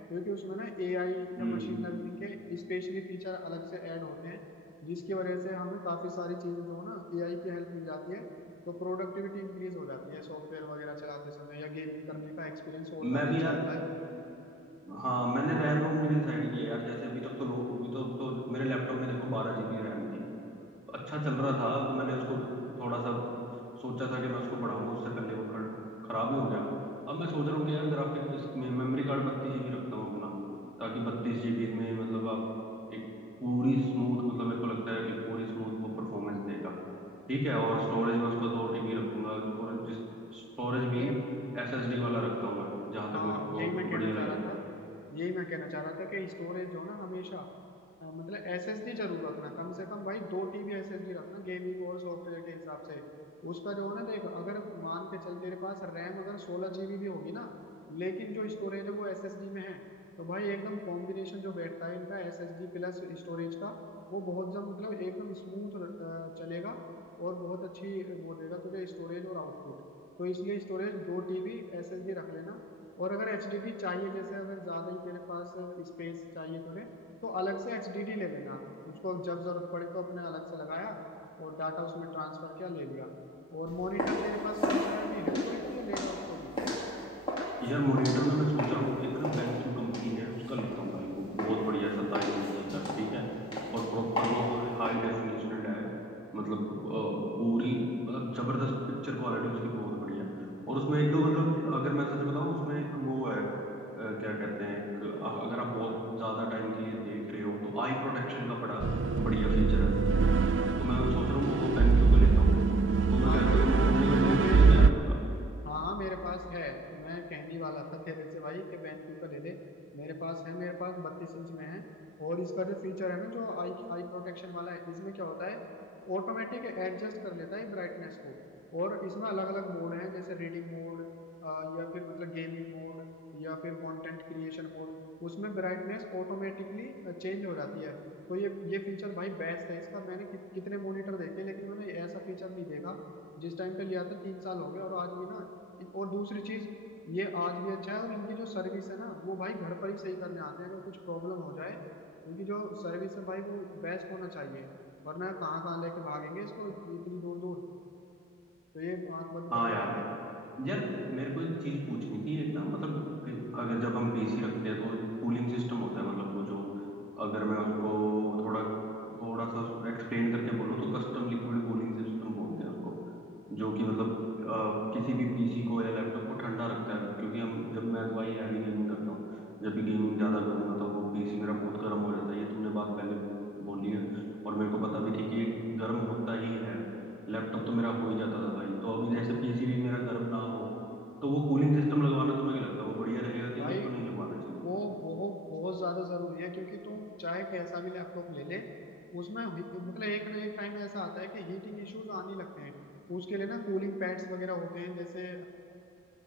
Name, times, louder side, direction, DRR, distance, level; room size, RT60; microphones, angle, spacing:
voice 1, 0.1-4.4 4.8-8.3 8.7-13.8 41.0-41.2 43.1-44.6 45.1-47.5 48.0-53.1 53.4-57.6 57.9-59.8 60.2-63.8 64.1-66.8 67.2-69.8 70.2-72.6 73.0-76.9 77.2-81.0 81.4-83.2 83.5-86.6 113.2-115.0 115.6-119.6 119.9-121.9 122.2-125.6 126.0-128.4 128.7-131.1 131.4-134.9 135.2-138.0 138.3-143.0 143.4-145.5 145.8-146.7 147.0-151.8 152.2-154.7 155.0-157.7 158.7-160.0 189.1-189.3 193.5-194.1 194.5-198.7 199.1-202.7 203.1-205.4, left 1 dB, 45° left, 5 dB, 1.1 m, -37 dB
voice 2, 1.4-1.8 13.0-13.6 14.8-20.2 20.9-23.2 23.8-25.7 26.1-26.7 27.1-30.3 30.8-32.4 32.9-33.0 33.4-36.8 37.3-40.0 40.3-41.1 41.5-44.4 87.6-93.3 93.7-95.9 96.3-100.3 100.7-103.5 103.9-108.8 109.2-110.2 110.8-112.7 113.1-115.1 159.5-160.0 160.6-166.7 167.2-168.7 169.2-172.9 173.5-179.2 179.6-183.3 183.6-184.0 184.4-186.8 187.3-190.7 191.2-194.6, right 1 dB, 5° right, -7 dB, 3.2 m, -32 dB
sound 1, 83.7-88.9 89.2-91.1 91.4-91.8 92.1-94.9, left 1 dB, 25° left, 2.6 m, -34 dB
sound 2, 108.8-114.9, right 4 dB, 65° right, 0.5 m, -24 dB
20.5 x 7.5 x 8.7 m, 3.0 s
head